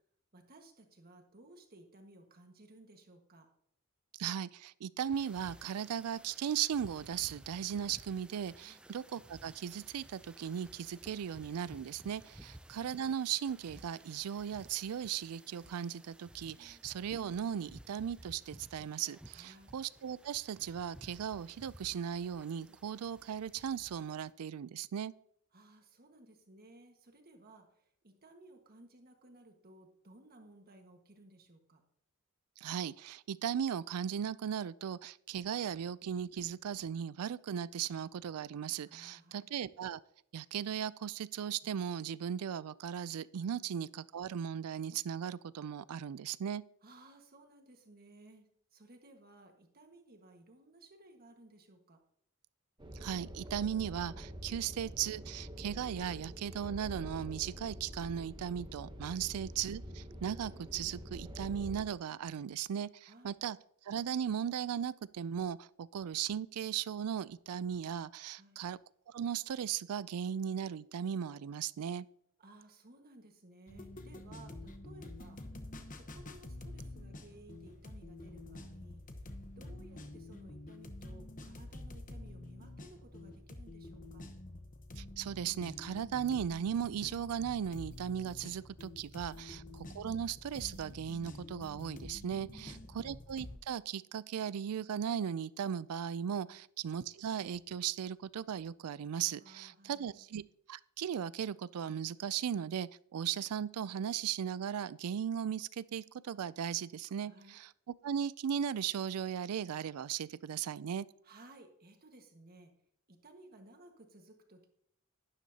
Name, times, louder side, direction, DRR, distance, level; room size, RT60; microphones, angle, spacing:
voice 1, 0.3-3.5 8.6-8.8 12.4-12.5 16.5-16.8 19.3-19.7 25.5-31.8 38.9-39.6 43.5-43.7 46.8-52.0 63.0-63.4 68.4-68.6 72.4-75.4 75.9-84.2 89.3-89.5 92.4-93.1 96.4-96.6 99.4-100.3 107.2-107.6 111.2-112.7 113.1-114.7, right 2 dB, 45° right, 4 dB, 1.6 m, -58 dB
voice 2, 4.2-25.1 32.6-40.0 40.3-46.6 53.0-63.6 63.9-68.8 69.1-72.1 85.0-100.4 100.7-107.7 108.0-111.1, right 8 dB, 80° right, 20 dB, 0.4 m, -37 dB
Wind and Bamboo Trees, 5.0-24.3, right 1 dB, 5° right, 0.3 m, -57 dB
sound 1, 52.8-61.8, equal, 20° right, 1.0 m, -46 dB
sound 2, 73.7-93.6, left 1 dB, 40° left, 1.0 m, -48 dB
11.5 x 10.5 x 2.8 m, 0.69 s
head